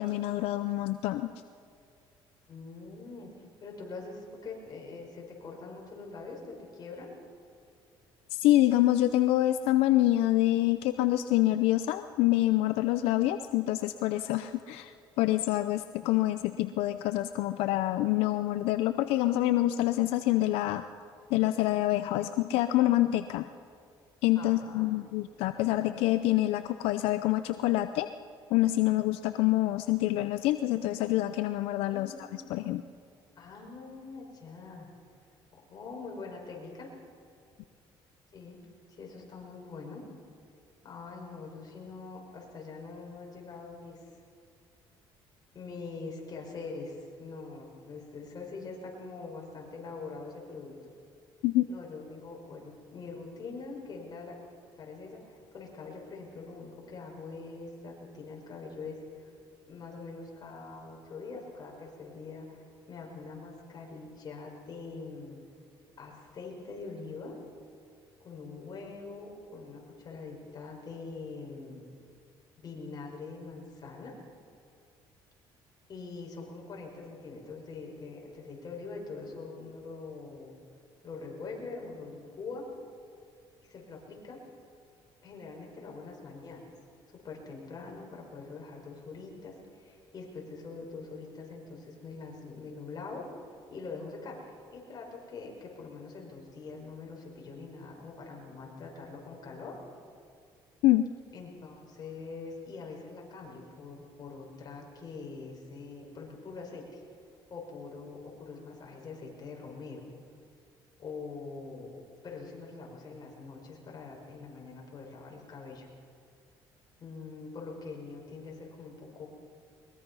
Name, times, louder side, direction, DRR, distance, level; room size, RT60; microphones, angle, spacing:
voice 1, 0.0-1.3 8.3-20.8 21.3-23.4 24.2-28.1 28.5-32.1 32.5-32.8 51.4-51.7 100.8-101.1, left 15 dB, 85° left, 10 dB, 0.6 m, -26 dB
voice 2, 2.5-3.3 3.6-7.1 16.0-16.2 16.5-16.6 24.3-24.9 31.9-32.5 33.4-34.9 35.5-36.9 38.3-38.6 38.9-40.0 40.8-44.2 45.5-50.9 51.7-54.4 54.8-59.3 59.7-62.6 62.9-65.4 66.0-67.4 68.2-71.9 72.6-74.1 75.9-80.5 81.0-82.7 83.6-84.4 85.2-86.6 87.2-93.3 93.7-99.7 101.3-107.0 107.5-110.1 111.0-115.9 117.0-119.3, left 4 dB, 45° left, -1 dB, 5.7 m, -44 dB
22.0 x 21.5 x 5.6 m, 2.2 s
cardioid pair, 95°, 10 cm